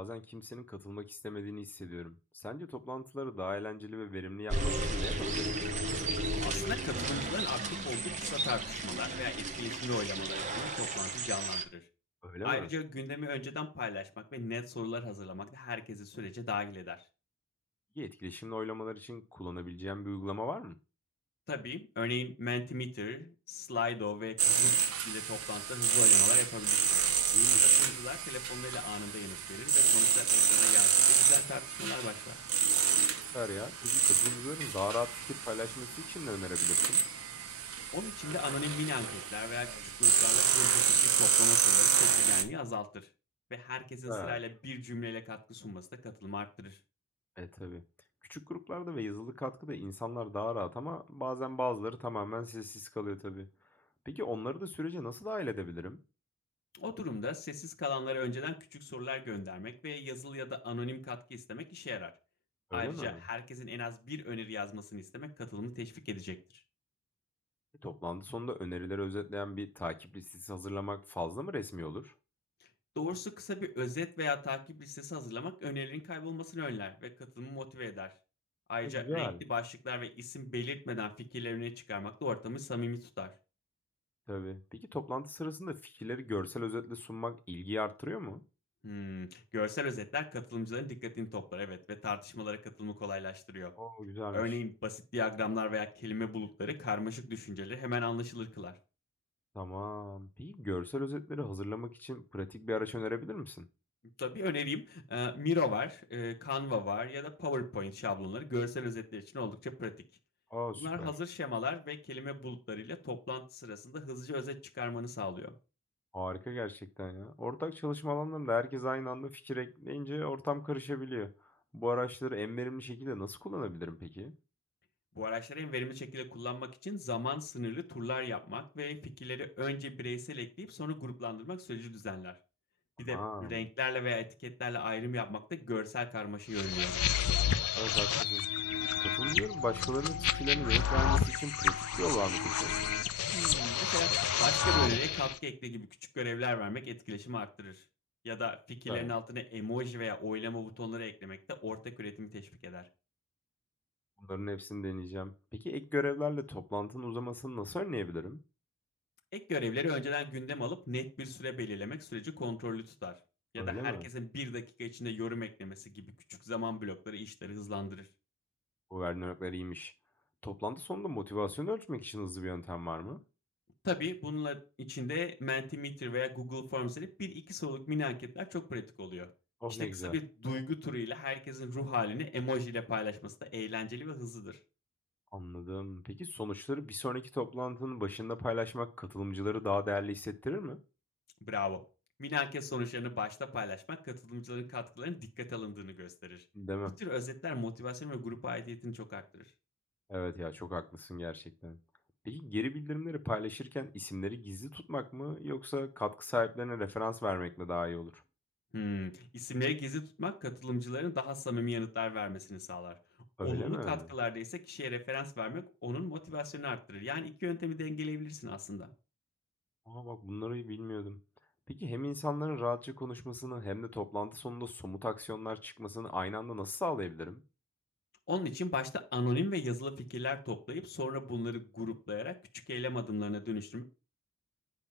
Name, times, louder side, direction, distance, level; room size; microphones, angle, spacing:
voice 1, 0.0-5.6 12.2-12.7 18.0-20.8 27.3-27.8 33.3-37.0 44.1-44.4 47.4-47.8 48.3-53.5 54.1-56.0 62.7-63.2 67.8-72.1 78.8-79.4 84.3-88.4 93.8-94.6 99.5-103.7 110.5-111.1 116.1-121.3 121.7-124.3 133.0-133.6 137.8-138.4 139.0-142.7 148.9-149.1 154.2-158.4 163.6-164.1 168.9-169.9 170.4-173.2 179.6-180.2 185.3-190.8 196.5-196.9 200.1-201.8 202.2-208.2 213.4-214.1 219.9-221.2 221.7-227.4, left 2 dB, 10° left, 0.6 m, -38 dB
sound 1, 4.5-11.6, right 2 dB, 30° right, 0.9 m, -34 dB
voice 2, 6.4-11.8 12.4-17.0 21.5-24.7 25.0-27.0 27.8-32.4 37.9-39.7 40.0-42.9 43.5-46.8 56.7-62.1 62.7-66.4 73.0-77.1 77.4-78.1 78.7-83.3 88.8-93.7 94.3-98.7 104.2-109.9 110.7-115.5 125.1-132.3 133.0-136.9 143.3-145.9 146.1-147.8 148.2-152.8 159.3-163.1 163.5-166.1 166.4-168.1 173.8-174.6 174.9-179.3 179.9-184.6 191.4-191.8 192.2-196.4 197.0-199.4 208.7-212.9 213.4-218.9 228.3-232.3 232.7-233.8, left 3 dB, 45° left, 1.0 m, -37 dB
sound 2, 24.4-42.4, right 7 dB, 75° right, 0.9 m, -27 dB
sound 3, 136.6-145.4, left 9 dB, 80° left, 0.5 m, -30 dB
8.8 x 3.6 x 5.8 m
head